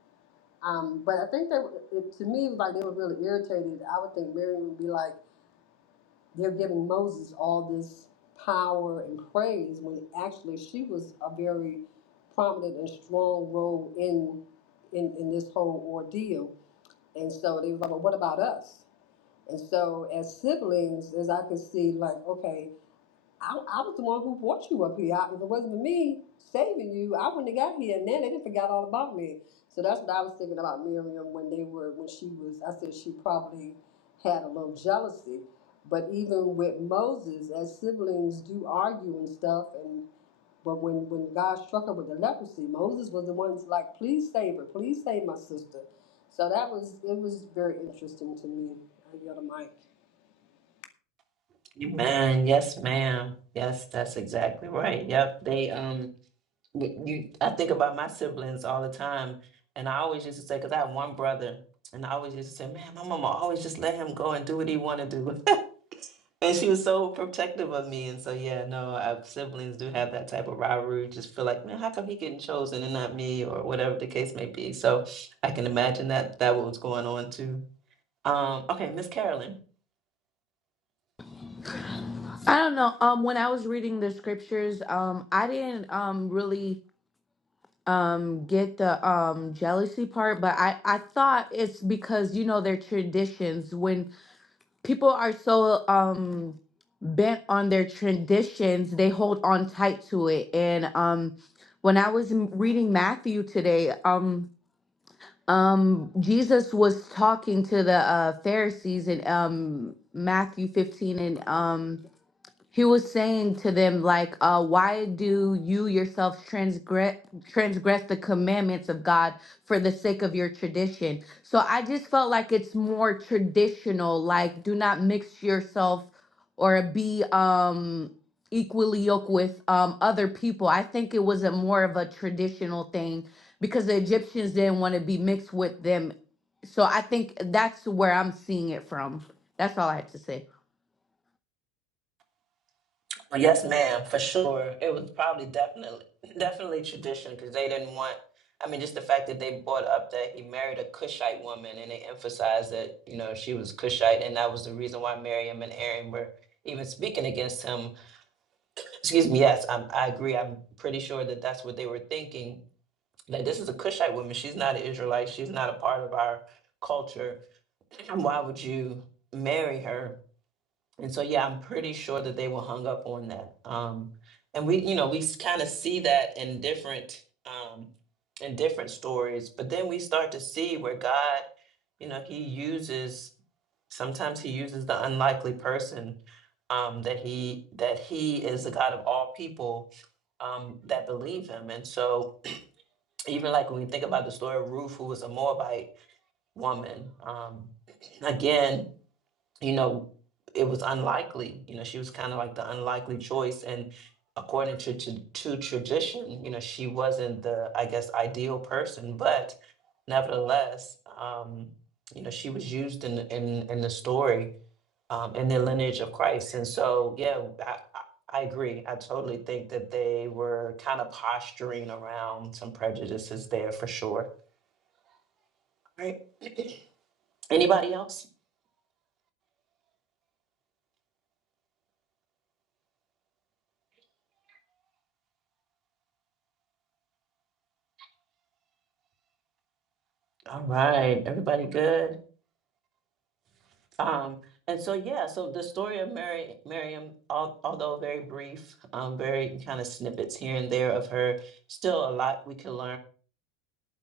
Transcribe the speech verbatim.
Um, but I think that it, to me, it was like they were really irritated. I would think Miriam would be like, they're giving Moses all this power and praise when actually she was a very prominent and strong role in in, in this whole ordeal. And so they were like, well, what about us? And so as siblings, as I could see, like, okay, I, I was the one who brought you up here. I, if it wasn't for me saving you, I wouldn't have got here. And then they didn't forget all about me. So that's what I was thinking about Miriam when they were, when she was, I said she probably had a little jealousy. But even with Moses, as siblings do argue and stuff, and but when, when God struck her with the leprosy, Moses was the one like, please save her, please save my sister. So that was, it was very interesting to me. I got a mic. Amen. Yes, ma'am. Yes, that's exactly right. Yep. They um you I think about my siblings all the time, and I always used to say, because I have one brother, and I always used to say, man, my mama always just let him go and do what he want to do. And she was so protective of me. And so yeah, no, our siblings do have that type of rivalry. Just feel like, man, how come he getting chosen and not me, or whatever the case may be. So I can imagine that that was going on too. Um, okay, Miss Carolyn. I don't know. Um, when I was reading the scriptures, um, I didn't um really um get the um jealousy part, but I I thought it's because, you know, their traditions. When people are so um bent on their traditions, they hold on tight to it. And um, when I was m- reading Matthew today, um. Um, Jesus was talking to the uh, Pharisees in um, Matthew fifteen, and um, he was saying to them, like, uh, why do you yourselves transgress, transgress the commandments of God for the sake of your tradition? So I just felt like it's more traditional, like, do not mix yourself or be um, equally yoked with um, other people. I think it was a more of a traditional thing because the Egyptians didn't want to be mixed with them. So I think that's where I'm seeing it from. That's all I had to say. Yes, ma'am, for sure. It was probably definitely definitely tradition, because they didn't want, I mean, just the fact that they brought up that he married a Cushite woman, and they emphasized that, you know, she was Cushite, and that was the reason why Miriam and Aaron were even speaking against him. Excuse me, yes, I'm, I agree. I'm pretty sure that that's what they were thinking. Like, this is a Cushite woman. She's not an Israelite. She's not a part of our culture. Why would you marry her? And so, yeah, I'm pretty sure that they were hung up on that. Um, and we, you know, we kind of see that in different, um, in different stories. But then we start to see where God, you know, he uses, sometimes he uses the unlikely person, um, that he, that he is the God of all people, um, that believe him. And so even like when we think about the story of Ruth, who was a Moabite woman, um, again, you know, it was unlikely. You know, she was kind of like the unlikely choice. And according to, to, to tradition, you know, she wasn't the, I guess, ideal person. But nevertheless, um, you know, she was used in, in, in the story, um, in the lineage of Christ. And so, yeah, I, I I agree. I totally think that they were kind of posturing around some prejudices there for sure. Right. Anybody else? All right. Everybody good? Um, and so, yeah, so the story of Mary, Miriam, al- although very brief, um, very kind of snippets here and there of her, still a lot we can learn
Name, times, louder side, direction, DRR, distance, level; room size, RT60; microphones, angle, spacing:
voice 1, 0.6-5.1 6.3-7.9 8.4-11.8 12.4-14.4 14.9-16.5 17.1-18.8 19.5-22.7 23.4-26.2 26.5-29.4 29.8-33.7 34.2-35.4 35.8-40.0 40.6-45.8 46.4-48.8 49.1-49.7, left 10 dB, 55° left, 7 dB, 2.1 m, -30 dB
voice 2, 51.8-56.1 56.7-59.3 59.8-61.6 61.9-65.6 65.9-66.1 66.4-77.6 78.2-79.5 143.3-148.2 148.6-156.3 156.6-158.2 158.8-162.6 163.3-166.4 166.8-167.3 167.9-169.0 169.3-170.1 171.0-177.9 178.4-181.4 182.0-183.3 183.9-186.4 186.7-190.0 190.4-192.6 193.2-195.8 196.6-197.7 198.0-198.8 199.6-200.0 200.5-204.1 204.4-209.5 210.1-211.7 212.1-214.5 215.1-218.0 218.3-224.3 226.0-226.1 226.6-226.8 227.5-228.2 240.5-242.1 244.0-244.4 244.7-248.6 248.9-253.0, right 7 dB, 40° right, 5 dB, 3.0 m, -30 dB
voice 3, 81.2-86.8 87.9-94.4 94.8-96.5 97.0-104.5 105.2-112.0 112.7-117.1 117.4-126.0 126.6-128.1 128.5-136.1 136.6-139.3 139.6-140.4, left 3 dB, 15° left, 11 dB, 0.7 m, -25 dB
11.5 x 9.1 x 5.9 m, 0.39 s
figure-of-eight pair, 80°, 0 cm